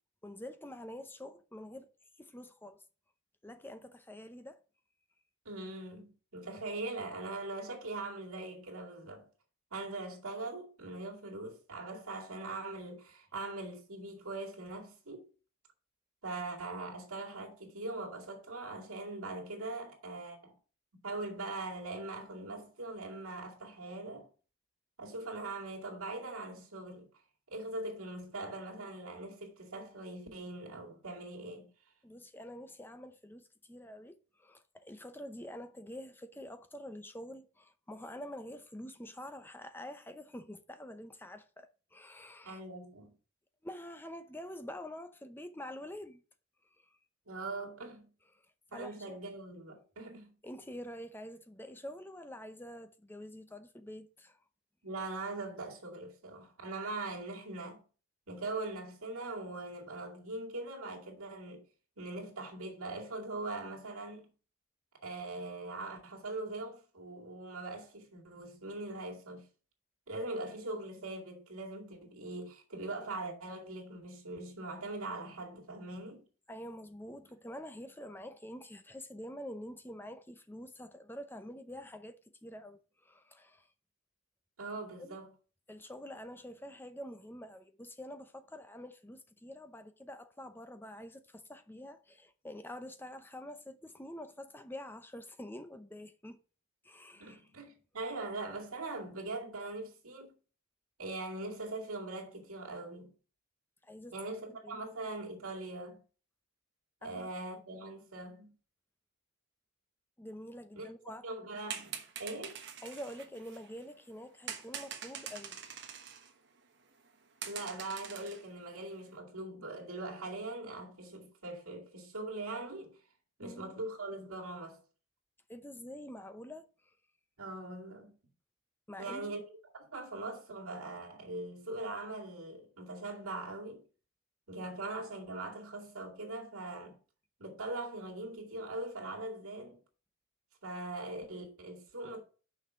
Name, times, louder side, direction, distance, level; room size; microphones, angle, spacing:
voice 1, 0.2-1.9 2.2-2.8 3.4-4.6 32.0-42.6 43.6-46.2 46.8-47.0 48.7-49.2 50.4-54.4 76.5-82.1 82.4-83.7 85.0-85.2 85.7-96.4 96.8-97.4 103.8-104.1 104.6-104.9 107.0-107.3 110.2-111.2 112.8-115.7 123.4-123.7 125.5-126.9 128.9-129.4, left 1 dB, 10° left, 0.6 m, -47 dB
voice 2, 5.5-9.3 9.7-15.3 16.2-20.5 21.0-24.3 25.0-27.1 27.5-31.7 42.4-43.1 47.3-48.1 48.7-50.3 54.8-57.8 58.3-61.6 62.0-64.3 65.0-69.5 70.1-76.2 84.6-85.3 97.1-100.3 101.0-103.1 104.1-106.0 107.0-108.5 110.8-110.9 111.2-112.6 117.5-123.0 123.4-124.8 127.4-128.2 129.0-129.4 129.7-133.8 134.5-137.0 137.4-139.8 140.6-142.2, right 2 dB, 80° right, 2.3 m, -41 dB
sound 1, 111.6-113.8 114.5-116.3 116.6-116.7 117.1-117.2 117.4-118.5 118.8-119.1, right 8 dB, 50° right, 1.2 m, -44 dB
6.1 x 4.8 x 6.7 m
head